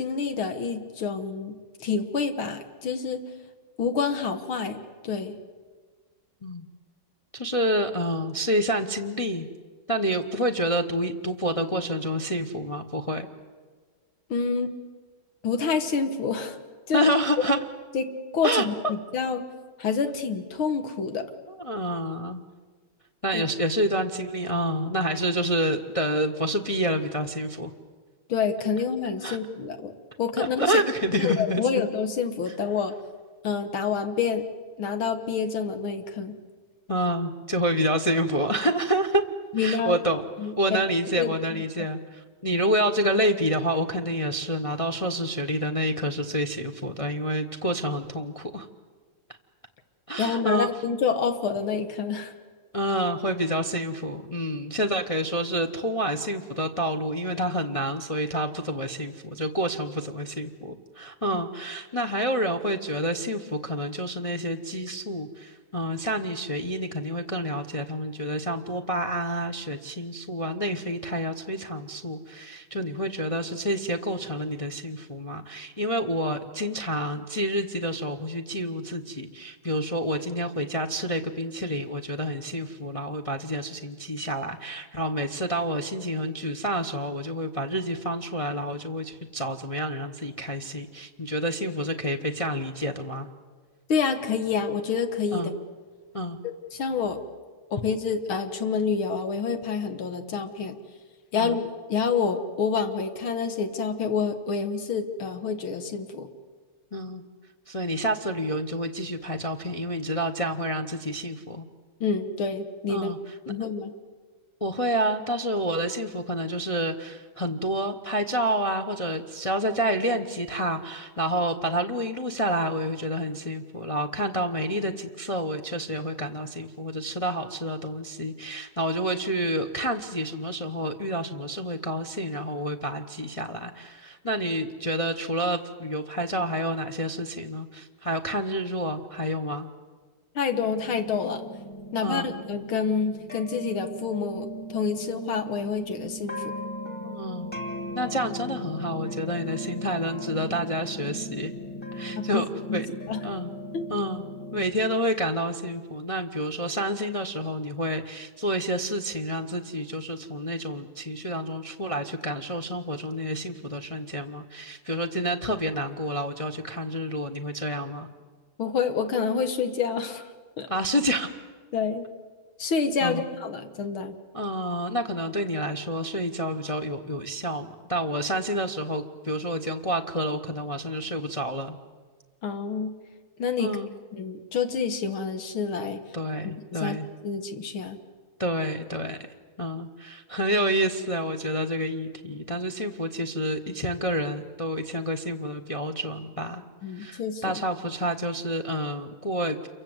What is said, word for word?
经历的一种体会吧，就是无关好坏，对。嗯，就是嗯、呃是一项经历，但你不会觉得读读博的过程中幸福吗？不会。嗯，不太幸福，就是这过程比较还是挺痛苦的。嗯，那也是也是一段经历啊、嗯那还是就是等博士毕业了比较幸福。对，肯定会很幸福的。我我可能想肯定我会很幸福。不会有多幸福，等我嗯、呃答完辩拿到毕业证的那一刻。嗯，就会比较幸福。你呢？我懂，我你的能理解，我能理解。你如果要这个类比的话，我肯定也是拿到硕士学历的那一刻是最幸福的，因为过程很痛苦。然后拿到工作 offer 的那一刻。嗯，会比较幸福。嗯，现在可以说是通往幸福的道路，因为它很难，所以它不怎么幸福，这过程不怎么幸福。嗯，那还有人会觉得幸福可能就是那些激素。嗯，像你学医，你肯定会更了解。他们觉得像多巴胺啊、血清素啊、内啡肽啊、催产素，就你会觉得是这些构成了你的幸福吗？因为我经常记日记的时候会去记录自己。比如说我今天回家吃了一个冰淇淋，我觉得很幸福，然后我会把这件事情记下来。然后每次当我心情很沮丧的时候，我就会把日记翻出来，然后就会去找怎么样能让自己开心。你觉得幸福是可以被这样理解的吗？对呀，可以啊，我觉得可以的。嗯嗯像我，我平时呃出门旅游啊，我也会拍很多的照片，然嗯后然后我我往回看那些照片，我我也会是呃会觉得幸福。嗯，所以你下次旅游你就会继续拍照片，因为你知道这样会让自己幸福。嗯，对，你呢？嗯，你会吗？我会啊，但是我的幸福可能就是很多拍照啊，或者只要在家里练吉他，然后把它录音录下来，我也会觉得很幸福。然后看到美丽的景色，我也确实也会感到幸福，或者吃到好吃的东西，那我就会去看自己什么时候遇到什么事会高兴，然后我会把它记下来。那你觉得除了旅游拍照，还有哪些事情呢？还有看日落，还有吗？太多太多了，哪怕呃嗯跟跟自己的父母通一次话，我也会觉得幸福。嗯，那这样真的很好，我觉得你的心态能值得大家学习。啊，就不是每自己的。嗯嗯每天都会感到幸福。那比如说伤心的时候，你会做一些事情让自己就是从那种情绪当中出来，去感受生活中那些幸福的瞬间吗？比如说今天特别难过了，我就要去看日落，你会这样吗？我会，我可能会睡觉。啊，是这样。对，睡一觉就好嗯。了，真的。嗯，那可能对你来说睡一觉比较有有效嘛。但我伤心的时候，比如说我今天挂科了，我可能晚上就睡不着了。哦，那你可以嗯，嗯做自己喜欢的事来对一下自对己的情绪啊。对对，嗯，很有意思啊，我觉得这个议题。但是幸福其实一千个人都有一千个幸福的标准吧，嗯，确实。大差不差，就是嗯过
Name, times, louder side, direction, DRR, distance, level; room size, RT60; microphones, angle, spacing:
voice 1, 0.0-3.2 3.8-5.4 14.3-14.8 15.4-16.6 16.9-17.1 17.4-17.5 17.9-19.4 19.8-21.3 23.3-23.4 28.3-29.9 30.2-30.7 31.2-32.9 33.4-34.4 34.8-36.3 39.5-40.0 40.4-40.8 41.2-41.3 50.2-52.3 61.3-61.4 93.9-95.5 96.7-97.2 97.7-100.8 101.3-106.3 112.0-113.1 113.5-113.9 140.4-141.4 141.9-146.5 152.2-152.8 153.1-153.2 153.7-153.9 168.6-170.3 170.6-170.7 171.7-172.1 172.6-174.1 182.4-183.0 183.4-183.7 184.1-186.0 186.4-187.0 187.2-188.0 196.8-197.5, left 6 dB, 75° left, 8 dB, 2.4 m, -28 dB
voice 2, 7.3-9.5 9.9-13.3 16.9-17.6 18.4-18.7 21.5-22.4 23.2-27.7 29.2-29.4 30.4-31.9 36.9-39.2 39.6-48.7 50.1-50.7 52.7-93.3 95.3-95.5 96.1-96.4 101.3-101.6 106.9-107.2 107.7-111.7 112.9-113.2 114.6-139.7 142.0-142.3 147.0-147.6 147.9-151.5 151.9-152.4 152.7-152.9 153.2-153.5 153.9-154.2 154.5-168.1 170.7-171.3 173.0-173.2 174.3-181.8 183.6-183.9 186.1-187.1 188.4-189.2 189.6-196.6 196.9-199.7, equal, 30° left, 4 dB, 0.7 m, -28 dB
sound 1, 140.5-154.6, equal, 5° left, 2.4 m, -37 dB
28.5 x 23.5 x 8.0 m, 1.5 s
omnidirectional pair, 2.3 m